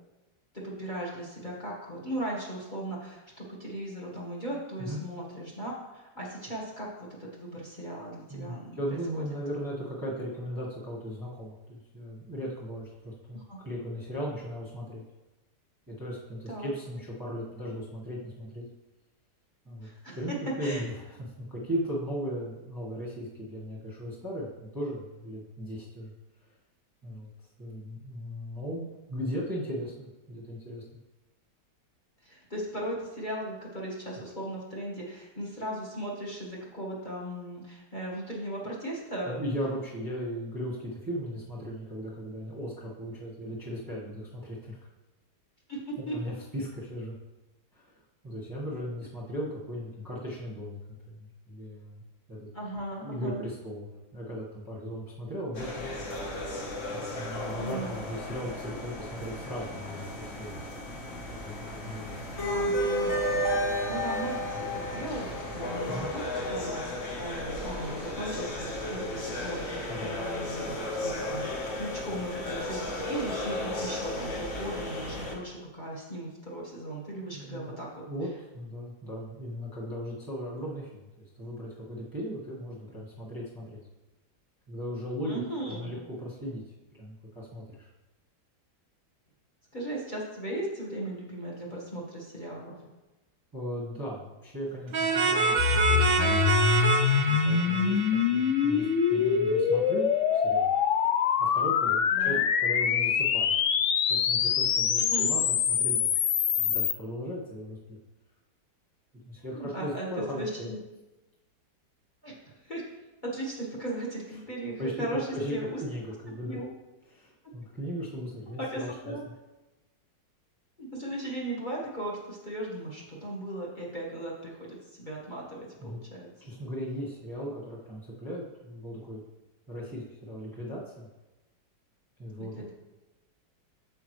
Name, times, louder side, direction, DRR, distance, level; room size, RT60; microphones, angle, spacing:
voice 1, 0.5-9.2 13.3-13.6 16.5-16.7 19.8-20.3 20.6-20.8 32.2-39.4 45.7-46.2 52.5-53.4 57.6-58.0 62.4-63.5 63.9-66.8 67.2-77.9 85.2-85.9 89.7-92.8 102.1-102.4 105.0-105.3 109.4-110.1 110.3-110.8 112.2-112.8 113.2-115.8 116.4-116.7 118.6-119.2 120.8-126.3 132.5-132.7, right 1 dB, 30° left, -3 dB, 1.5 m, -37 dB
voice 2, 8.3-15.0 15.9-18.6 19.6-19.9 20.2-26.1 27.0-27.3 27.6-30.8 39.3-44.8 46.1-47.2 47.7-52.0 52.3-52.5 53.0-56.0 56.9-60.6 61.3-62.4 65.9-66.1 69.9-70.2 77.3-77.7 78.1-81.1 81.3-83.9 84.7-86.6 86.9-87.9 93.5-96.4 97.2-100.7 101.4-103.6 104.0-106.1 106.5-108.0 109.3-110.7 114.8-114.9 115.3-115.5 115.8-116.6 117.1-119.1 125.8-126.0 126.4-129.2 129.7-131.1 132.2-132.5, equal, 15° right, -5 dB, 1.2 m, -37 dB
sound 1, 55.5-75.3, left 1 dB, 50° left, 1.4 m, -33 dB
sound 2, 94.9-99.5, right 4 dB, 50° right, 1.0 m, -27 dB
sound 3, 95.6-106.9, left 8 dB, 80° left, 0.6 m, -25 dB
8.7 x 7.3 x 3.2 m, 1.1 s
omnidirectional pair, 1.9 m